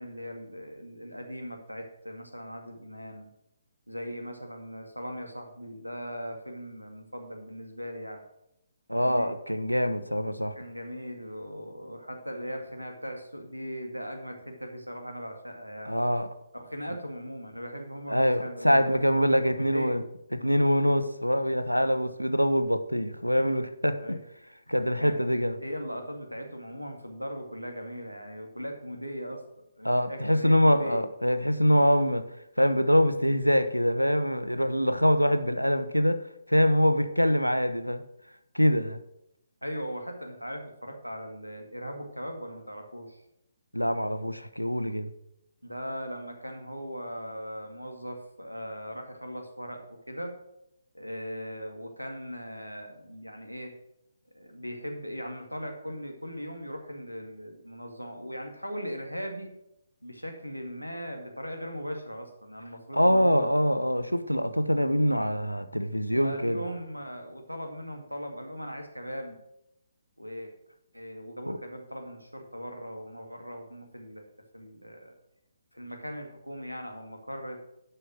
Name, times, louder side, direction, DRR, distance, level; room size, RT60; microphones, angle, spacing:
voice 1, 0.0-3.3 3.9-8.2 8.9-9.3 10.6-16.0 16.5-18.8 19.5-20.0 24.0-24.2 24.7-31.0 39.6-43.2 45.6-50.4 50.9-53.7 54.3-59.5 60.0-63.5 66.1-69.4 70.2-70.5 70.9-74.3 74.5-75.1 75.7-77.6, equal, 90° right, 4 dB, 2.1 m, -39 dB
voice 2, 8.9-10.6 15.9-16.3 18.1-20.0 20.3-24.2 24.7-25.6 29.8-32.2 32.6-36.2 36.5-38.0 38.5-39.0 43.7-45.1 62.9-66.6 71.5-71.6, equal, 90° left, 10 dB, 0.8 m, -24 dB
11.5 x 5.6 x 6.2 m, 0.82 s
figure-of-eight pair, 135°, 0 cm